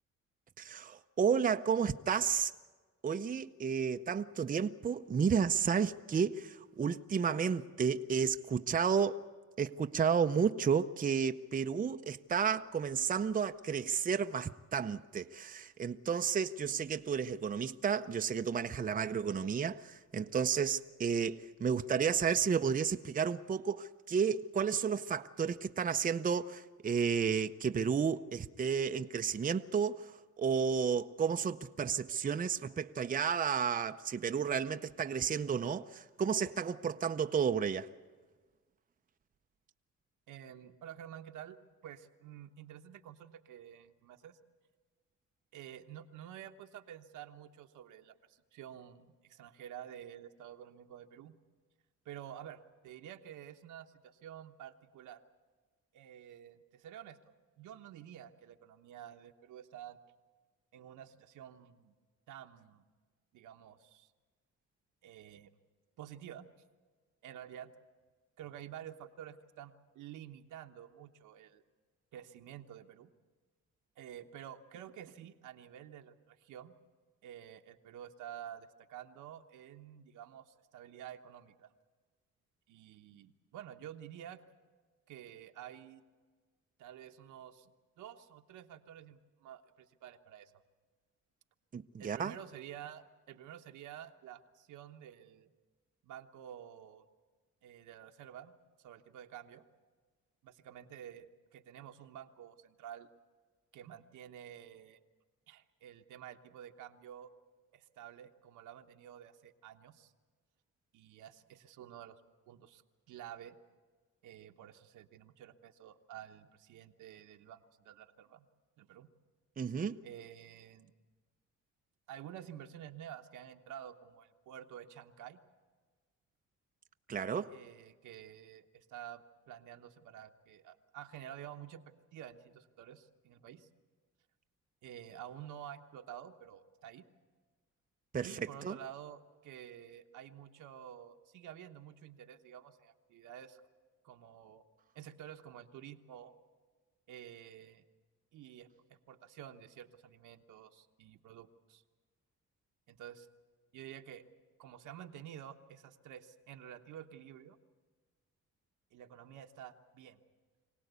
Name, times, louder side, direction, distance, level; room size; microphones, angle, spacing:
voice 1, 0.6-2.5 3.0-9.2 9.6-37.9 91.7-92.3 119.6-120.0 127.1-127.5 138.1-138.3 138.6-138.8, right 6 dB, 30° right, 0.6 m, -32 dB
voice 2, 40.3-44.4 45.5-51.3 52.0-55.2 55.9-60.0 60.7-61.9 62.3-62.8 63.3-64.1 65.0-65.5 66.0-66.5 67.2-67.7 68.4-71.6 72.1-73.1 74.0-76.7 77.2-81.7 82.7-84.4 85.1-86.0 86.8-90.5 92.0-95.5 96.0-97.1 97.6-99.6 100.4-103.1 103.7-105.0 105.5-107.3 107.7-110.1 110.9-112.2 112.5-112.8 113.1-113.6 114.2-118.4 118.8-119.1 120.0-120.9 122.1-125.4 127.5-131.8 132.1-133.7 134.8-137.0 138.2-143.6 144.0-144.6 144.9-146.3 147.1-147.8 148.3-151.8 152.9-153.3 153.7-154.3 154.6-157.6 158.9-160.2, right 10 dB, 85° right, 1.2 m, -50 dB
25.0 x 17.5 x 8.2 m
cardioid pair, 90°, 30 cm